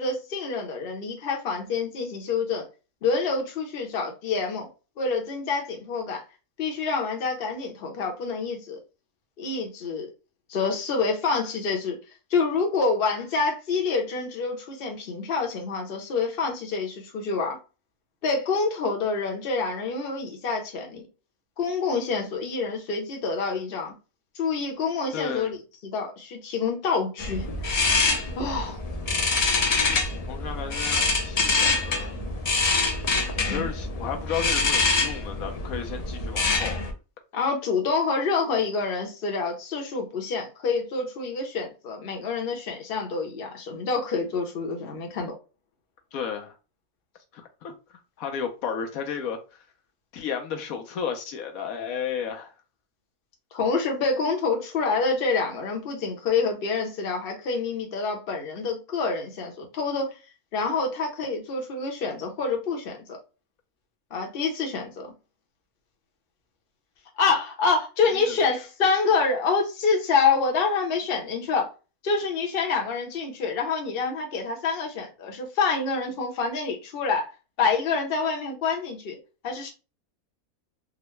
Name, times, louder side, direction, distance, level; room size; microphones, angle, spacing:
voice 1, 0.0-2.6 3.0-4.7 5.0-6.2 6.6-8.8 9.4-10.1 10.5-12.0 12.3-17.6 18.2-21.1 21.6-23.9 24.3-25.6 25.8-27.5 28.4-28.8 33.5-33.7 37.3-45.3 53.5-60.1 60.5-63.2 64.1-65.1 67.2-71.7 72.0-77.3 77.6-79.2 79.4-79.7, left 4 dB, 50° left, 0.9 m, -27 dB
voice 2, 25.1-25.5 30.1-32.2 33.4-36.8 46.1-46.5 47.3-47.7 48.2-49.6 50.1-52.5 68.1-68.4, left 7 dB, 80° left, 1.1 m, -33 dB
sound 1, 27.2-36.9, left 3 dB, 65° left, 0.3 m, -25 dB
3.7 x 2.1 x 3.0 m
omnidirectional pair, 1.5 m